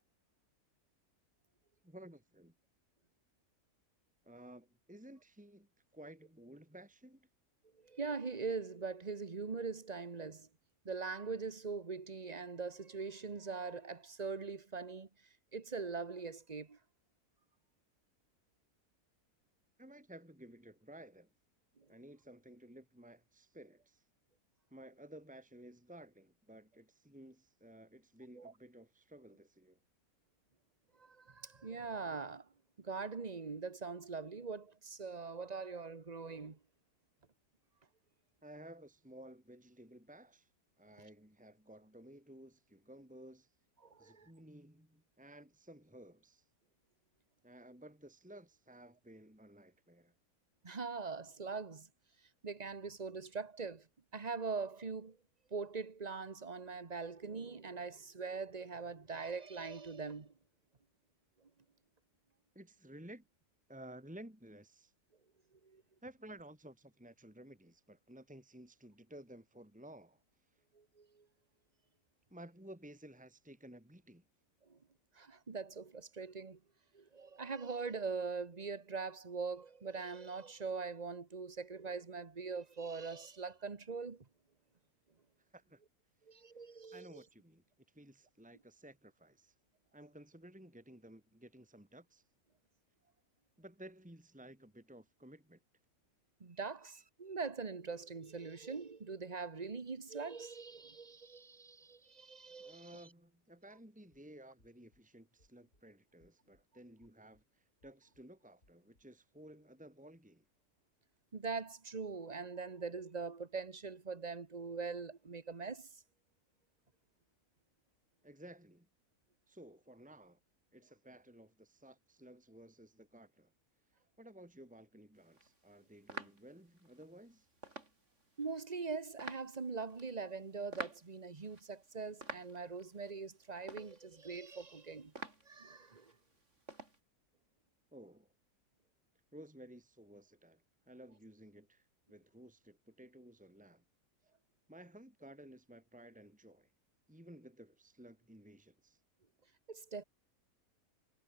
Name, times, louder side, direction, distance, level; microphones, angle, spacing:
voice 1, 1.8-2.5 4.2-7.3 19.8-21.3 21.9-24.0 24.7-29.8 38.4-40.5 40.8-43.5 44.0-46.4 47.4-50.1 62.5-63.3 63.7-64.9 66.0-70.2 72.3-74.2 85.5-85.8 86.6-87.6 87.9-89.5 89.9-92.2 93.6-95.6 102.6-110.5 118.2-118.9 119.5-120.4 120.7-123.5 124.2-127.5 137.9-138.3 139.3-143.8 144.7-146.7 147.1-149.0, right 1 dB, 5° right, 2.6 m, -55 dB
voice 2, 7.8-10.5 10.8-15.1 15.5-16.8 21.8-21.9 28.4-28.5 31.0-32.5 32.8-36.6 43.8-44.3 50.6-51.9 52.4-53.9 54.1-55.2 55.5-60.3 61.4-61.5 65.5-65.8 70.7-71.3 74.7-74.8 75.1-76.6 76.9-84.3 86.3-87.2 96.4-103.1 111.3-116.0 128.4-135.1 135.4-136.1 149.7-150.0, right 4 dB, 30° right, 1.4 m, -42 dB
sound 1, 104.1-104.2 104.6-105.0 105.4-105.8 106.2-106.6 107.0-107.4 107.8-108.2 108.6-109.0, left 1 dB, 40° left, 7.4 m, -73 dB
sound 2, 125.2-137.0, right 2 dB, 50° right, 5.2 m, -52 dB
omnidirectional pair, 1.6 m